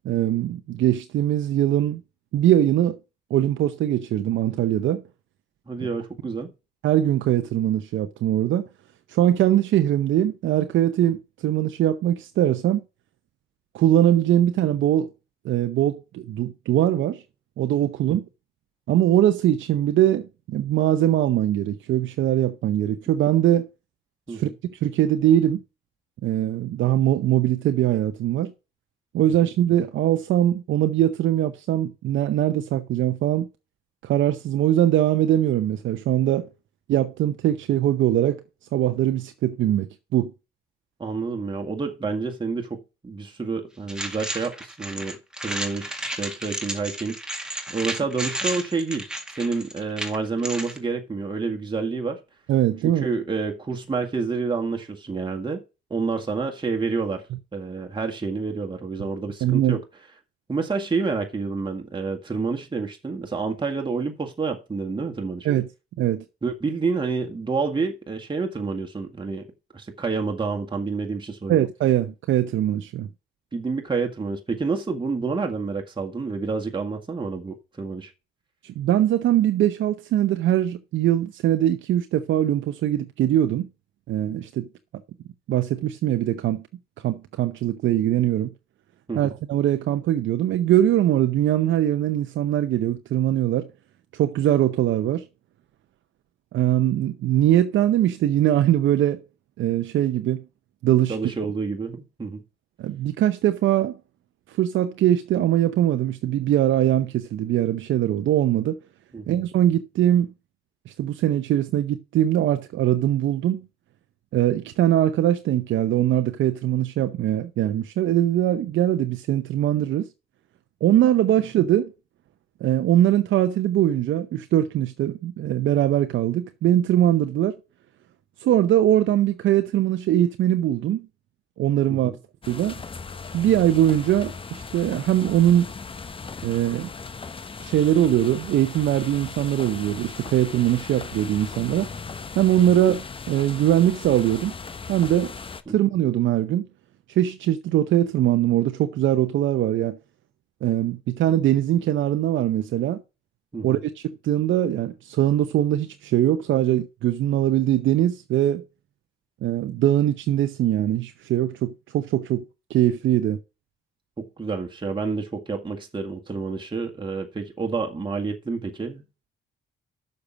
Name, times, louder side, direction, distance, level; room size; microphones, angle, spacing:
voice 1, 0.0-2.0 2.3-3.0 3.3-5.0 6.8-8.7 9.1-12.8 13.7-15.1 15.4-17.2 17.6-18.2 18.9-23.7 24.3-24.5 24.8-25.6 26.2-28.5 29.1-33.5 34.0-36.5 36.9-38.4 38.7-40.3 52.5-53.1 59.4-59.8 65.4-65.7 66.0-66.2 71.5-73.1 78.6-83.7 84.1-84.7 85.5-86.6 87.0-88.5 89.2-93.7 94.1-95.2 96.5-99.2 99.6-100.4 100.8-101.2 102.8-104.0 104.5-108.8 109.3-110.3 110.9-113.6 114.3-120.1 120.8-121.9 122.6-127.6 128.4-131.1 131.6-132.1 132.5-132.7 133.3-135.7 136.4-136.9 137.6-141.9 142.4-144.5 144.9-145.3 145.7-146.7 147.1-150.0 150.6-153.0 153.6-158.6 159.4-162.4 162.7-163.4, right 12 dB, 75° right, 0.8 m, -21 dB
voice 2, 5.7-6.5 24.3-24.5 41.0-45.2 45.4-47.2 47.7-49.0 49.4-52.2 52.8-55.6 55.9-57.3 57.5-59.8 60.5-65.5 66.4-69.5 69.7-71.6 73.5-78.1 89.1-89.3 101.1-102.4 109.1-109.4 131.9-132.2 145.7-145.8 153.5-153.8 164.2-169.0, right 4 dB, 25° right, 1.8 m, -28 dB
sound 1, 43.9-50.8, right 1 dB, 5° right, 2.0 m, -33 dB
sound 2, 132.4-145.6, left 4 dB, 25° left, 0.9 m, -38 dB
6.7 x 6.7 x 7.0 m
cardioid pair, 90°, 20 cm